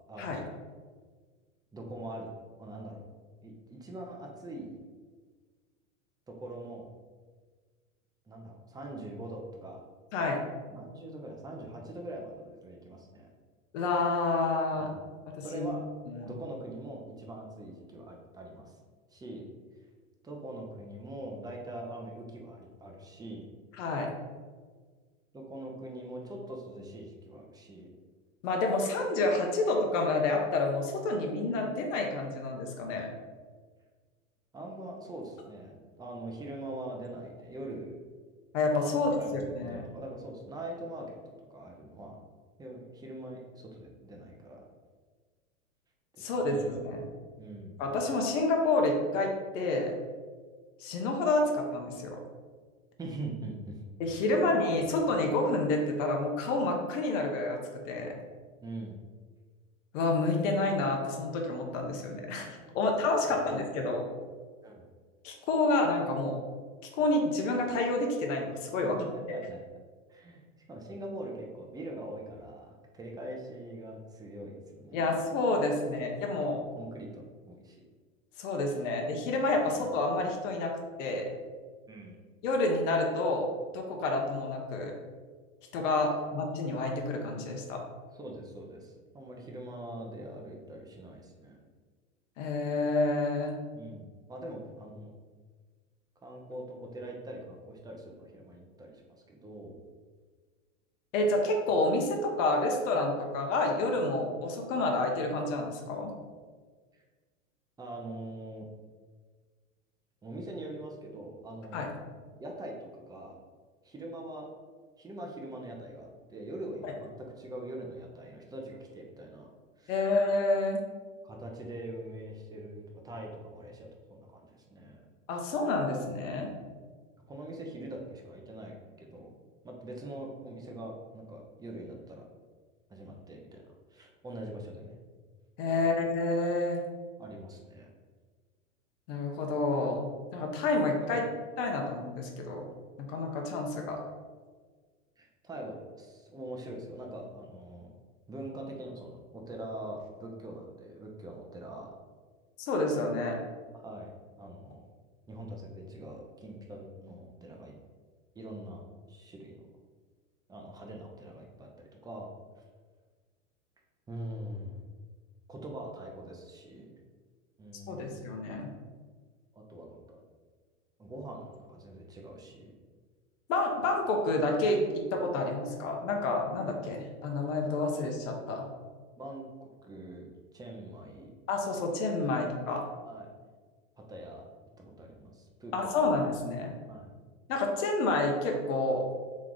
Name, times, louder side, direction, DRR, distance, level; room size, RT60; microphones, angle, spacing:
voice 1, 0.1-0.5 1.7-2.3 2.6-3.0 3.4-4.8 6.3-6.9 8.3-9.8 10.7-13.3 14.8-15.0 15.4-15.8 16.2-18.8 19.1-19.5 20.2-23.4 25.3-27.9 34.5-38.0 38.8-42.2 42.6-44.6 46.2-46.7 47.4-47.8 53.0-54.0 54.3-54.5 58.6-59.0 62.6-62.9 63.2-63.4 64.6-64.9 68.8-69.6 70.1-75.1 75.9-76.4 76.7-77.8 79.7-79.8 81.9-82.2 88.2-91.6 93.7-95.1 96.2-99.0 99.3-99.8 107.8-108.7 110.2-111.9 112.3-113.4 113.8-114.5 115.0-119.5 119.8-120.1 121.2-125.0 126.7-126.8 127.3-129.3 129.6-132.2 132.9-133.6 133.9-135.0 135.8-135.9 137.2-137.9 141.0-141.2 145.2-147.9 148.3-151.9 153.7-154.1 154.4-154.8 155.3-157.8 158.3-158.8 159.1-159.6 160.5-162.6 164.1-164.8 165.5-166.9 167.6-168.3 169.5-170.2 171.0-172.7 179.2-179.4 179.8-181.3 183.0-183.3 184.0-184.4 184.8-185.9 186.9-187.1, right 1 dB, 10° right, 0 dB, 0.5 m, -43 dB
voice 2, 13.7-14.9 15.4-15.7 16.2-16.3 23.8-24.1 28.4-33.1 38.5-39.8 46.2-47.0 47.8-50.0 50.8-52.2 54.0-57.6 57.8-58.1 59.9-64.1 65.2-66.4 66.9-68.9 74.9-76.6 78.4-81.3 82.4-83.5 83.7-84.9 85.7-87.8 92.4-93.6 101.1-106.1 111.7-111.9 116.8-116.9 119.9-120.8 125.3-126.5 135.6-136.8 139.1-140.0 140.3-141.2 141.6-142.6 143.0-144.0 152.6-153.4 167.9-168.7 173.5-178.7 181.5-182.8 185.7-186.7 187.5-189.1, left 2 dB, 65° left, 2 dB, 0.8 m, -29 dB
3.4 x 3.1 x 3.8 m, 1.5 s
hypercardioid pair, 100°, 41 cm